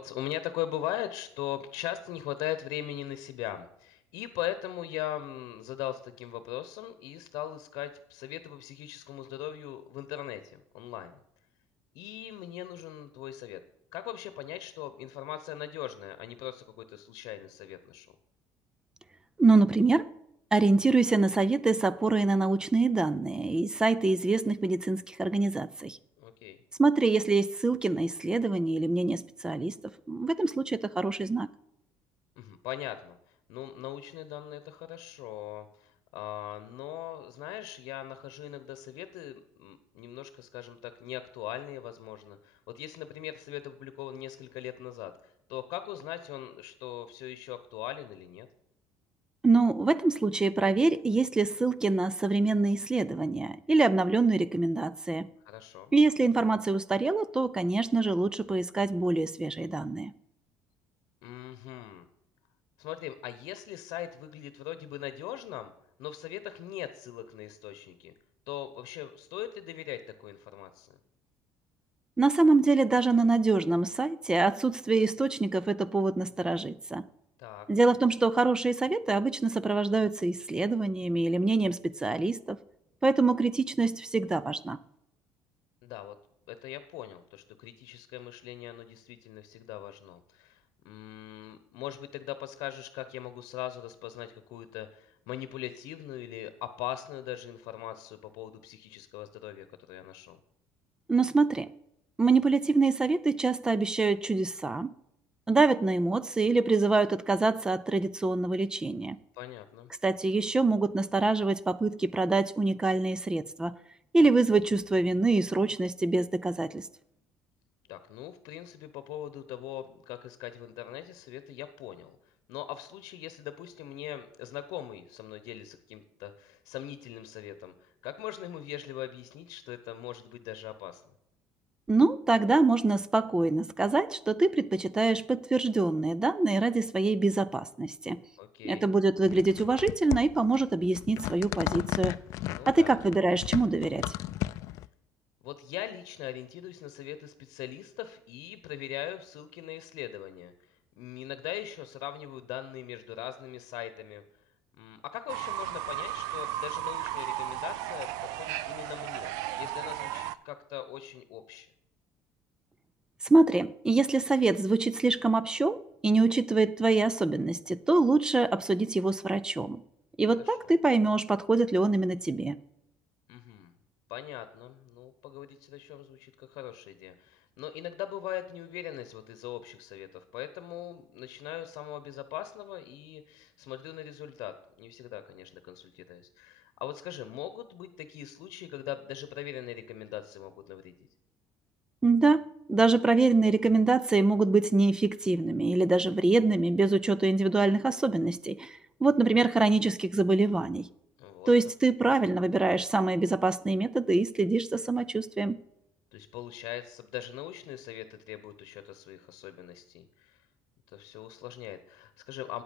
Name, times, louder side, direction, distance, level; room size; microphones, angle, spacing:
voice 1, 0.0-11.2 11.9-13.6 13.9-18.1 26.2-26.6 32.4-48.5 55.4-55.9 61.2-62.1 62.8-65.7 66.0-68.1 68.5-70.9 77.4-77.7 85.8-86.1 86.5-100.4 109.3-109.9 117.9-131.0 138.4-138.9 142.5-143.0 145.4-154.2 154.8-159.3 159.6-161.7 170.3-170.6 173.3-173.7 174.1-190.9 201.2-201.5 206.1-210.4 210.9-212.6, left 13 dB, 80° left, 0.9 m, -40 dB
voice 2, 19.4-20.1 20.5-26.0 26.8-29.7 30.1-31.5 49.4-55.3 55.9-60.1 72.2-77.0 77.7-82.6 83.0-84.8 101.1-101.7 102.2-104.9 105.5-109.2 110.0-113.7 114.1-116.8 131.9-138.2 138.6-142.2 142.7-144.1 163.3-169.8 170.2-172.6 192.0-192.4 192.7-200.9 201.5-205.6, right 3 dB, 10° right, 0.4 m, -25 dB
sound 1, 139.2-144.9, left 14 dB, 60° left, 0.4 m, -34 dB
Fowl / Bird, 155.3-160.3, right 14 dB, 85° right, 0.5 m, -35 dB
9.5 x 8.3 x 5.2 m
cardioid pair, 150°, 6 cm